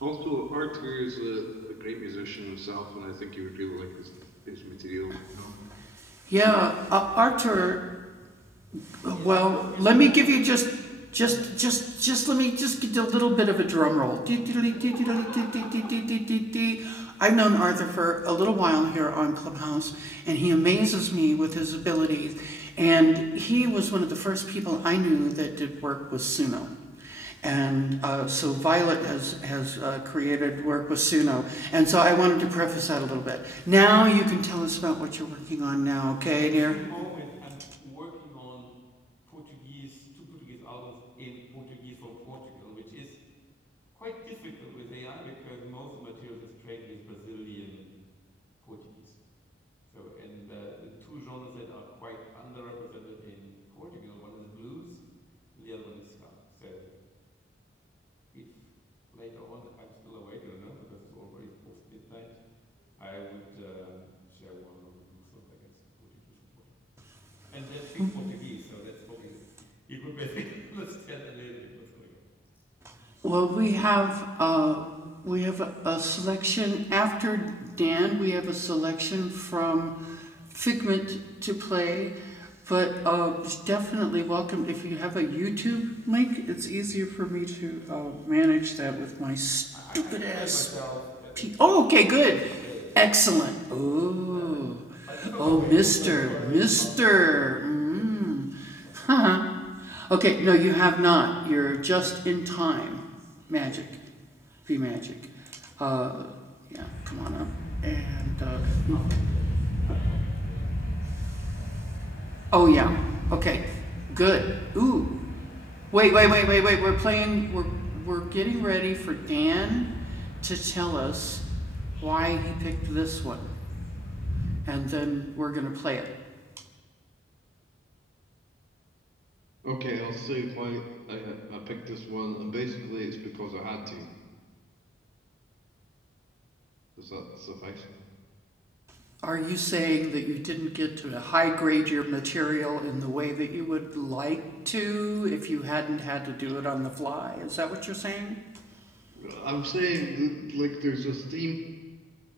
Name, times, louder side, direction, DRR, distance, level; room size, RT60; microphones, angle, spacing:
voice 1, 0.0-4.1 4.5-5.5 6.3-6.4 129.6-134.1 137.0-137.8 146.4-146.7 149.1-151.5, right 1 dB, 65° right, 0 dB, 2.7 m, -33 dB
voice 2, 6.3-7.8 8.7-10.6 11.1-26.7 27.0-36.7 68.0-68.1 73.2-80.3 80.5-89.7 89.9-90.7 91.4-92.6 93.0-94.7 95.4-99.5 99.8-103.0 103.5-103.8 104.7-105.1 105.8-106.3 106.7-107.5 107.8-108.6 108.9-109.0 112.5-113.0 113.3-113.6 114.2-114.4 114.7-115.0 115.9-119.8 120.1-121.4 122.0-123.4 124.7-126.1 139.2-148.4, right 1 dB, 15° right, 3 dB, 1.6 m, -25 dB
voice 3, 6.8-7.5 9.1-10.4 11.2-11.5 14.6-15.9 36.0-38.7 39.3-43.2 43.9-47.9 48.6-49.1 49.9-55.0 55.6-56.9 58.3-58.4 59.1-62.3 62.7-65.7 66.0-66.1 66.5-66.6 67.5-69.4 69.9-72.2 89.7-91.7 92.6-93.0 94.3-94.6 95.1-97.3 97.9-98.0 98.8-99.0 103.6-103.8 108.3-110.6, equal, 10° left, -3 dB, 6.7 m, -43 dB
sound 1, 106.8-124.6, equal, 55° left, 6.2 m, -32 dB
27.5 x 13.5 x 7.8 m, 1.4 s
head